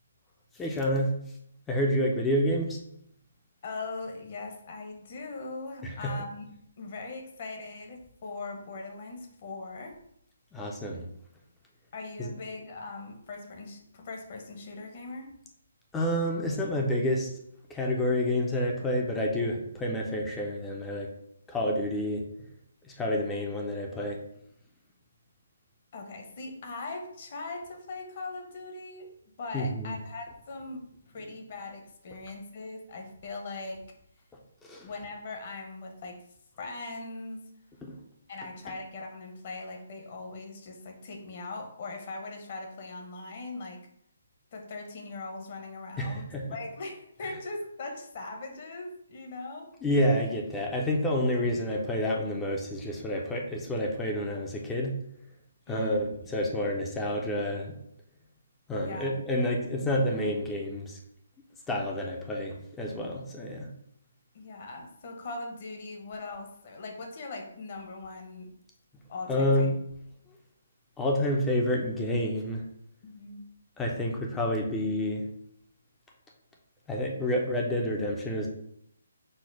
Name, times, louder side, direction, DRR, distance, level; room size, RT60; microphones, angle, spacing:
voice 1, 0.6-1.1 1.7-2.8 5.8-6.1 10.5-11.0 12.2-12.3 15.9-17.3 17.7-21.1 21.5-22.2 23.0-24.2 29.5-29.9 34.7-34.9 37.8-38.0 46.0-46.4 49.8-54.9 55.7-57.8 58.7-61.0 61.7-63.7 69.3-69.8 71.0-72.6 73.8-75.2 76.9-78.5, left 1 dB, 10° left, 0 dB, 0.4 m, -29 dB
voice 2, 3.6-6.4 6.8-10.0 11.9-15.3 25.9-29.1 29.4-33.9 34.8-36.2 36.6-37.5 38.3-43.8 44.5-49.7 55.7-56.1 58.7-59.2 64.3-68.5 69.1-69.7 73.0-73.5, left 3 dB, 40° left, 2 dB, 0.8 m, -40 dB
4.3 x 2.0 x 4.5 m, 0.72 s
hypercardioid pair, 165°, 0 cm